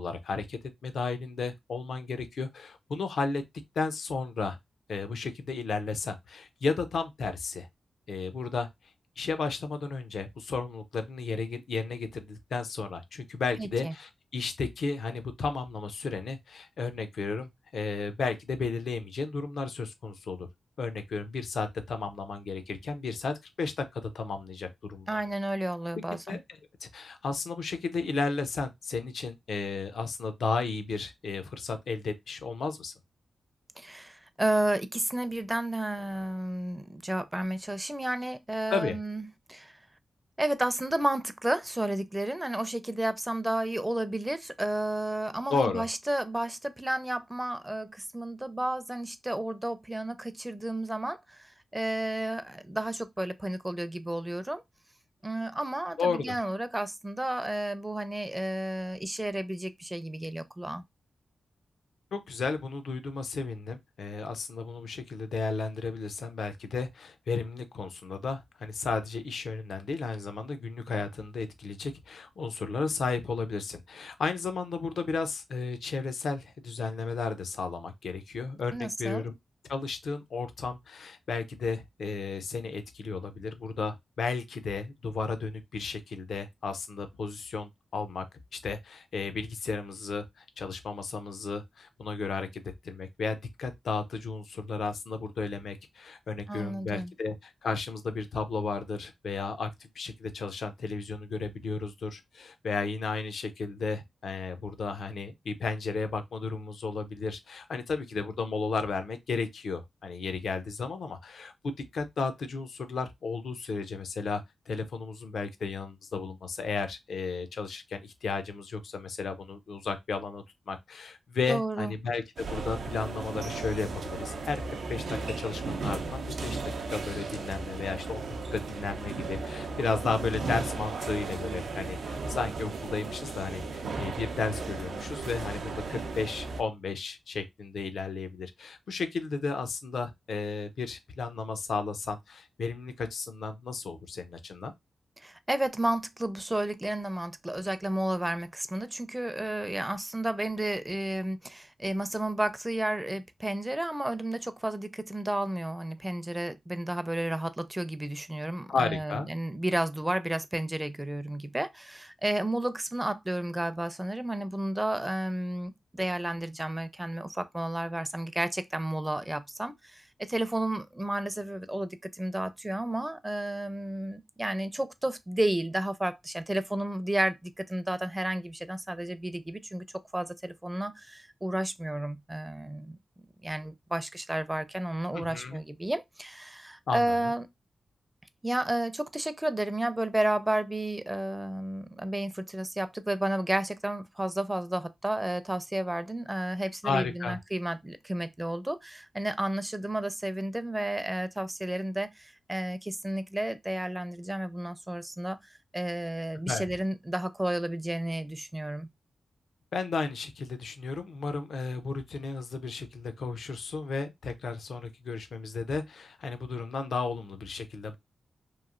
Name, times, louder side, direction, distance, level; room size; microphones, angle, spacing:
voice 1, 0.0-3.4 3.8-4.6 4.9-7.7 8.1-8.7 9.2-20.5 20.8-25.1 26.3-26.4 26.8-32.9 38.7-39.0 45.5-45.9 56.0-56.3 62.1-79.3 79.7-88.2 88.5-122.2 122.5-126.6 126.9-144.7 158.7-159.3 185.1-185.6 186.9-187.0 196.8-197.4 206.5-206.6 209.7-217.9, left 4 dB, 80° left, 0.5 m, -33 dB
voice 2, 13.6-13.9 25.1-26.4 33.8-39.7 40.4-54.6 55.2-60.8 78.7-79.2 96.5-97.1 121.5-121.9 145.2-179.9 180.1-183.0 183.4-187.5 188.4-205.4 205.7-208.9, right 1 dB, 15° right, 0.4 m, -32 dB
sound 1, 122.4-136.6, right 3 dB, 80° right, 0.4 m, -36 dB
3.0 x 2.5 x 2.4 m
cardioid pair, 65°, 0 cm